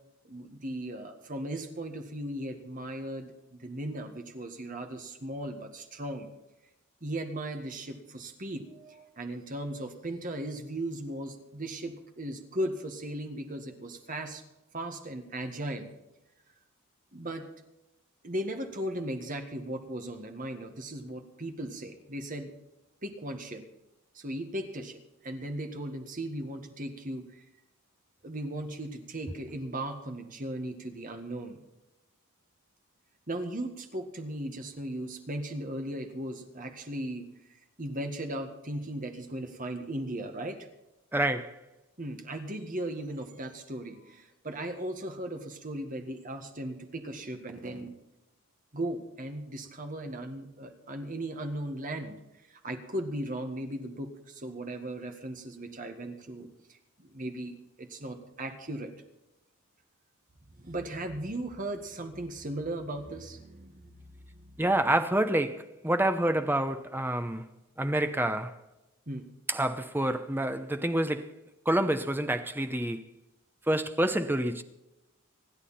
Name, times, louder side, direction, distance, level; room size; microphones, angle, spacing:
voice 1, 0.3-6.3 7.0-14.4 14.7-15.9 17.1-17.5 18.2-22.5 23.0-23.6 24.1-25.0 25.2-27.4 28.2-31.6 33.3-37.3 37.8-40.7 42.0-48.0 48.7-52.2 52.5-58.9 60.6-63.9 64.4-64.6 69.1-69.3, right 1 dB, 40° right, 1.8 m, -37 dB
voice 2, 41.1-41.6 64.6-67.4 67.8-68.6 69.5-71.3 71.6-73.0 73.7-74.6, right 1 dB, 10° right, 0.8 m, -28 dB
25.5 x 9.8 x 4.3 m
head